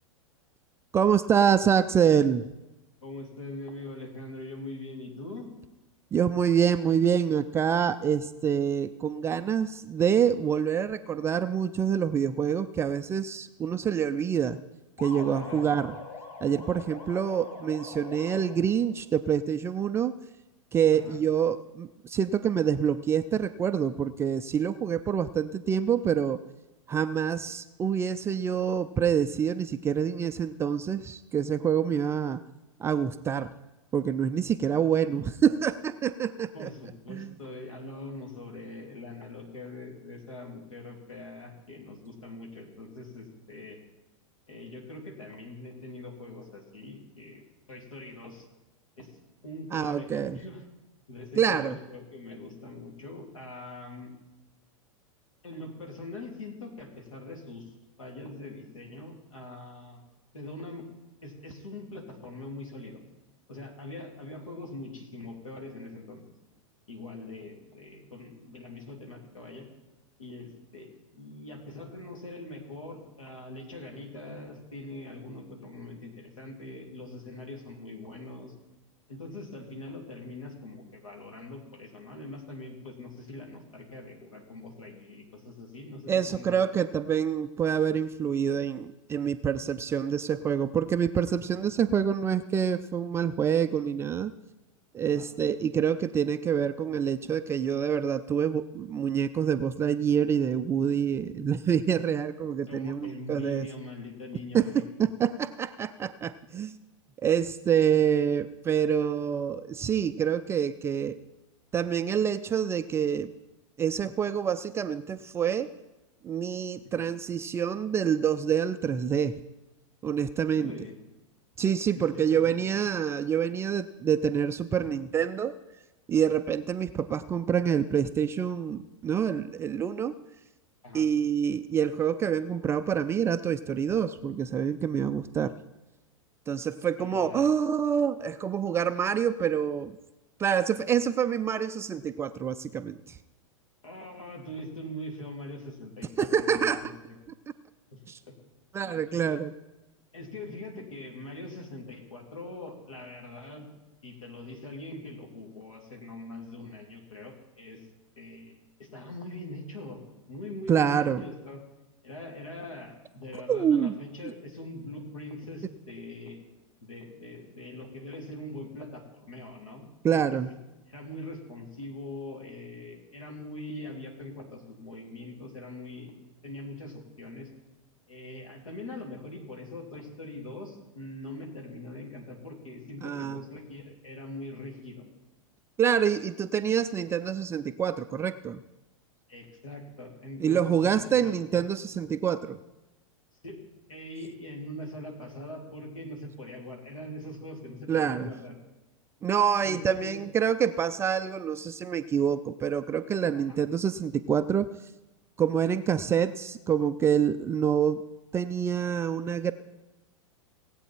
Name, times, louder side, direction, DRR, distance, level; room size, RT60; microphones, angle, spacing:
voice 1, 0.9-2.5 6.1-14.6 15.0-15.9 16.4-20.1 20.7-26.4 26.9-32.4 32.8-33.5 33.9-36.7 37.1-37.3 49.7-50.4 51.4-51.8 86.1-94.3 94.9-103.7 104.5-106.8 107.2-111.2 111.7-113.3 113.8-115.7 116.2-119.4 120.0-120.7 121.6-125.5 126.1-130.2 130.9-135.5 136.5-139.9 140.4-143.2 146.2-146.9 148.1-148.2 148.7-149.5 160.7-161.2 163.5-163.9 170.0-170.5 183.0-183.4 185.8-188.6 190.4-192.6 197.9-198.3 199.2-204.7 205.4-208.0 208.3-209.5, right 8 dB, 15° right, 11 dB, 0.3 m, -26 dB
voice 2, 3.0-5.5 15.3-15.6 20.9-21.2 36.5-43.8 44.5-47.4 47.7-48.5 49.0-49.1 49.4-50.7 51.1-54.1 55.4-60.0 60.3-60.9 61.2-63.0 63.5-66.3 66.9-69.7 70.2-78.5 79.1-86.7 95.1-95.3 102.7-104.8 116.9-117.1 120.4-120.9 121.9-122.7 130.8-131.1 137.0-137.5 143.8-147.2 147.9-148.5 148.8-149.4 150.1-153.7 154.0-157.9 158.2-160.0 160.3-161.6 162.0-166.4 166.8-170.2 170.9-177.5 178.1-185.0 189.3-191.3 193.4-193.6 193.9-198.5 199.6-200.3 203.4-203.6, left 2 dB, 75° left, 1 dB, 3.0 m, -42 dB
sound 1, 15.0-18.9, left 4 dB, 40° left, 2.7 m, -42 dB
17.5 x 8.2 x 4.4 m, 1.0 s
figure-of-eight pair, 95°, 17 cm